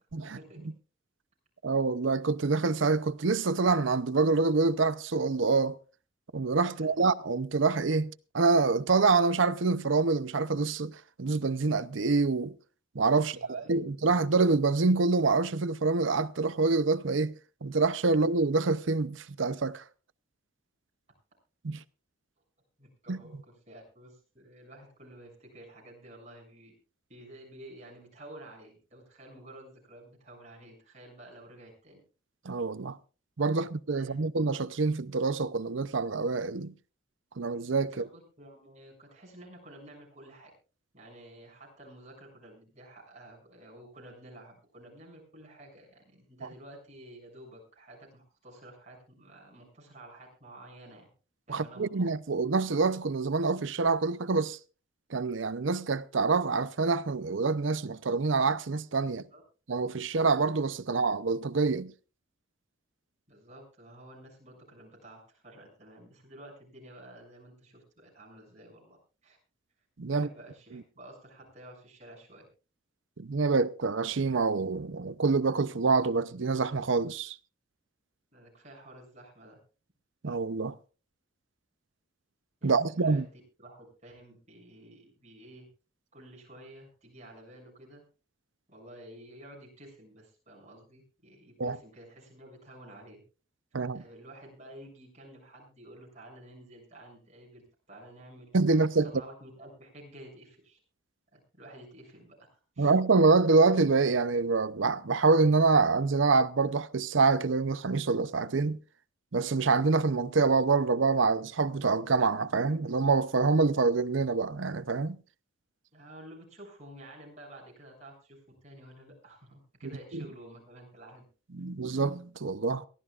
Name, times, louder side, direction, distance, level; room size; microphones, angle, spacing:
voice 1, 0.2-0.6 6.7-6.9 13.2-14.2 22.8-26.7 27.1-32.0 33.5-33.7 34.0-34.3 37.9-40.5 40.9-51.1 51.5-52.1 59.1-59.4 63.3-69.4 70.1-72.5 78.3-79.6 82.6-85.7 86.1-88.0 88.7-93.2 93.9-98.5 99.0-100.8 101.3-102.9 115.9-121.2, right 1 dB, 35° right, 7.1 m, -51 dB
voice 2, 1.6-5.8 6.3-12.5 12.9-17.3 17.6-19.8 21.6-21.8 23.1-23.2 32.5-33.0 33.4-36.7 37.4-38.1 51.5-54.6 55.1-59.2 59.7-61.9 70.0-70.3 70.7-70.8 73.2-77.4 80.2-80.8 82.6-83.3 91.6-91.8 93.7-94.0 98.5-99.1 102.8-108.8 109.3-115.2 120.1-120.3 121.5-122.9, right 4 dB, 70° right, 0.7 m, -26 dB
23.0 x 15.0 x 2.5 m
head